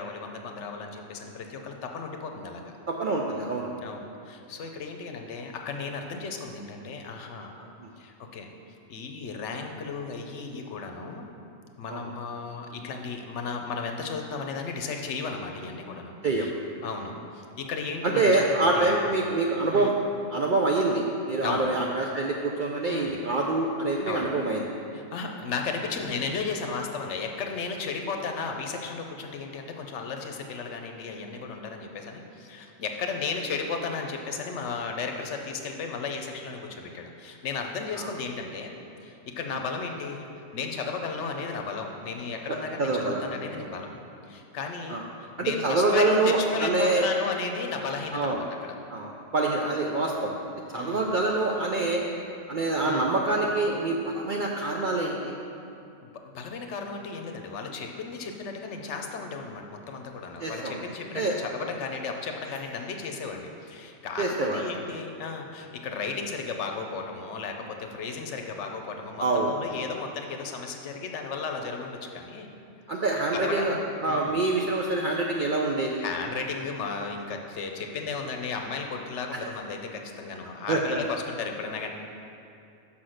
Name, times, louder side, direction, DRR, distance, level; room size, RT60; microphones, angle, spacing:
voice 1, 0.0-2.7 3.8-7.5 8.0-8.5 8.9-11.3 11.8-16.5 16.8-19.0 19.7-19.9 21.4-21.7 22.9-23.2 24.1-24.3 24.9-38.7 39.0-40.3 40.5-44.0 44.3-48.7 50.7-51.1 52.8-53.1 56.0-72.5 73.3-74.4 76.0-81.9, left 4 dB, 65° left, 4 dB, 0.9 m, -34 dB
voice 2, 2.9-3.8 7.6-7.9 11.9-12.0 16.2-16.5 18.0-19.9 20.3-24.7 38.0-38.1 42.5-43.2 44.9-45.0 45.4-47.1 48.1-48.4 48.9-50.3 50.7-52.1 52.5-55.3 60.4-60.8 61.1-61.3 64.2-64.6 69.2-69.5 72.9-76.0 79.4-79.5 80.7-80.8, right 2 dB, 60° right, -1 dB, 0.5 m, -26 dB
5.9 x 5.9 x 6.4 m, 2.6 s
omnidirectional pair, 1.4 m